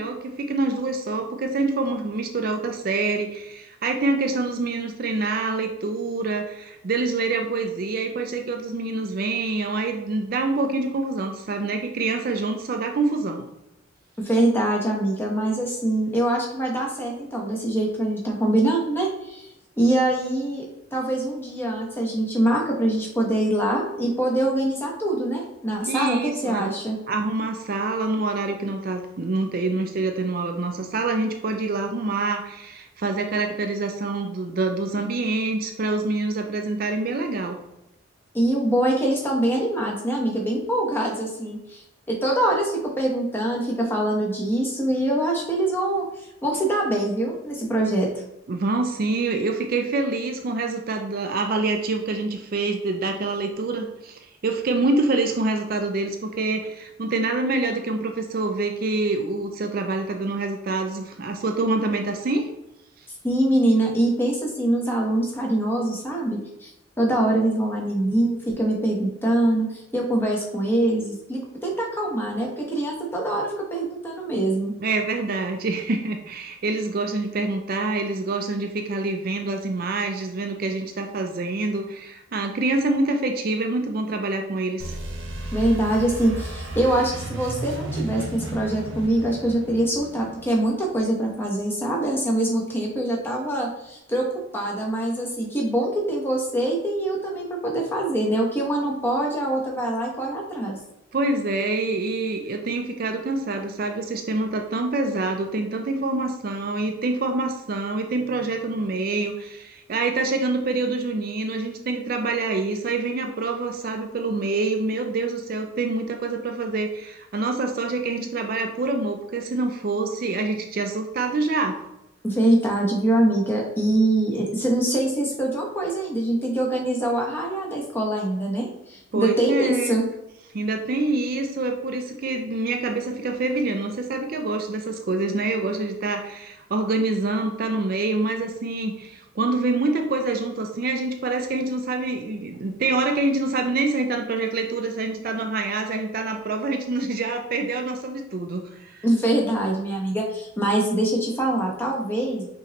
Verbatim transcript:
melhor que fique nós duas só, porque se a gente for misturar outra série, aí tem a questão dos meninos treinar a leitura, deles lerem a poesia, aí pode ser que outros meninos venham, aí dá um pouquinho de confusão, tu sabe, né? Que criança junto só dá confusão. Verdade, amiga, mas assim, eu acho que vai dar certo então, desse jeito que a gente tá combinando, né? E aí, talvez um dia antes a gente marca pra gente poder ir lá e poder organizar tudo, né? Na sala, o que que você Isso, acha? arrumar a sala no horário que não, tá, não, te- não esteja tendo aula da nossa sala, a gente pode ir lá arrumar, fazer a caracterização do- da- dos ambientes para os meninos apresentarem bem legal. E o bom é que eles estão bem animados, né, amiga? Bem empolgados, assim. E toda hora eles ficam perguntando, ficam falando disso, e eu acho que eles vão, vão se dar bem, viu? Nesse projeto. Vão sim, eu fiquei feliz com o resultado da- avaliativo que a gente fez de- daquela leitura. Eu fiquei muito feliz com o resultado deles, porque não tem nada melhor do que um professor ver que o seu trabalho está dando resultados. A sua turma também está assim? Sim, menina, e pensa assim nos alunos carinhosos, sabe? Toda hora eles vão lá em mim, ficam me perguntando, eu converso com eles, explico, tento acalmar, né? Porque criança toda hora fica perguntando mesmo. É verdade. Eles gostam de perguntar, eles gostam de ficar ali vendo as imagens, vendo o que a gente está fazendo. A criança é muito afetiva, é muito bom trabalhar com eles. Verdade, assim, eu acho que se você não tivesse nesse projeto comigo, acho que eu já teria surtado, porque é muita coisa para fazer, sabe? Assim, ao mesmo tempo eu já estava preocupada, mas assim, que bom que tem você e tem eu também para poder fazer, né? O que uma não pode, a outra vai lá e corre atrás. Pois é, e e eu tenho ficado cansada, sabe? O sistema está tão pesado, tem tanta informação, e tem formação, e tem projeto no meio. Aí tá chegando o período junino, a gente tem que trabalhar isso, aí vem a prova, sabe, pelo meio. Meu Deus do céu, tem muita coisa para fazer. A nossa sorte é que a gente trabalha por amor, porque se não fosse, a gente tinha surtado já. Verdade, viu, amiga? E você não sei se esqueceu de uma coisa ainda. A gente tem que organizar o arraiá da escola ainda, né? Ainda Pois tem isso. é, ainda tem isso, é por isso que minha cabeça fica fervilhando. Você sabe que eu gosto dessas coisas, né? Eu gosto de estar organizando, estar no meio, mas assim, quando vem muita coisa junto assim, a gente parece que a gente não sabe. Tem hora que a gente não sabe nem se a gente está no projeto de leitura, se a gente está no arraial, se a gente está na prova, a gente não- já perdeu a noção de tudo. Verdade, minha amiga. Mas deixa eu te falar, talvez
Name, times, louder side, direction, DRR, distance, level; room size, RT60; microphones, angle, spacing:
voice 1, 0.0-13.5 25.9-26.7 27.1-37.6 48.5-62.5 74.8-85.0 101.1-121.8 129.1-130.0 130.5-149.1, right 3 dB, 50° right, 5 dB, 0.4 m, -26 dB
voice 2, 14.2-19.4 19.8-20.6 20.9-27.0 38.3-46.1 46.4-48.1 63.2-66.7 67.0-74.8 85.5-100.8 122.2-130.0 149.0-152.5, right 1 dB, 10° left, -1 dB, 1.0 m, -24 dB
sound 1, 84.8-91.4, right 1 dB, 90° right, 0.8 m, -34 dB
5.7 x 3.0 x 2.9 m, 0.84 s
head